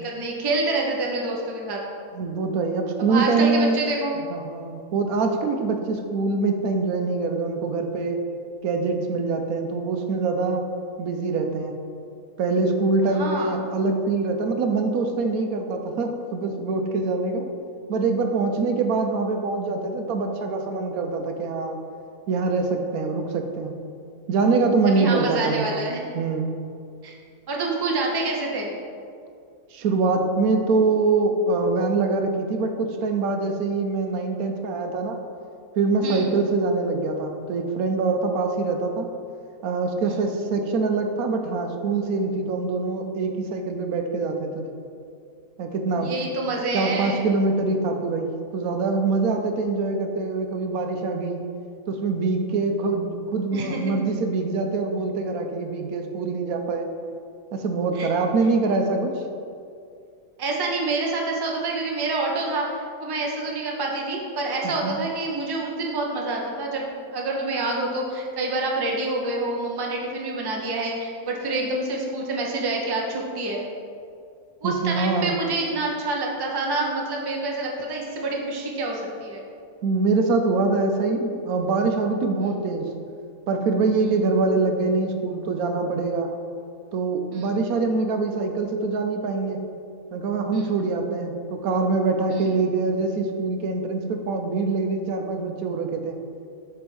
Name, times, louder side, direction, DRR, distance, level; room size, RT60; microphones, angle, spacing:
voice 1, 0.0-1.8 3.0-4.1 13.1-13.5 24.8-26.0 27.0-27.1 27.5-28.7 36.0-36.3 40.0-40.2 46.0-47.2 53.5-53.9 57.9-58.1 60.4-73.6 74.6-79.4 87.3-87.5 90.5-90.7 92.3-92.5, right 2 dB, 25° right, -1 dB, 0.5 m, -27 dB
voice 2, 2.1-3.8 4.3-8.2 8.6-10.6 11.0-11.7 12.4-17.5 17.9-21.8 22.3-23.7 24.3-25.8 26.1-26.6 29.7-35.2 35.8-39.1 39.6-44.7 45.6-46.1 46.7-51.4 51.9-56.9 57.5-59.1 64.6-65.0 74.6-75.3 79.8-82.9 83.5-86.3 86.9-89.6 90.1-96.1, right 3 dB, 70° right, 4 dB, 1.1 m, -24 dB
7.5 x 3.5 x 5.3 m, 2.4 s
omnidirectional pair, 1.7 m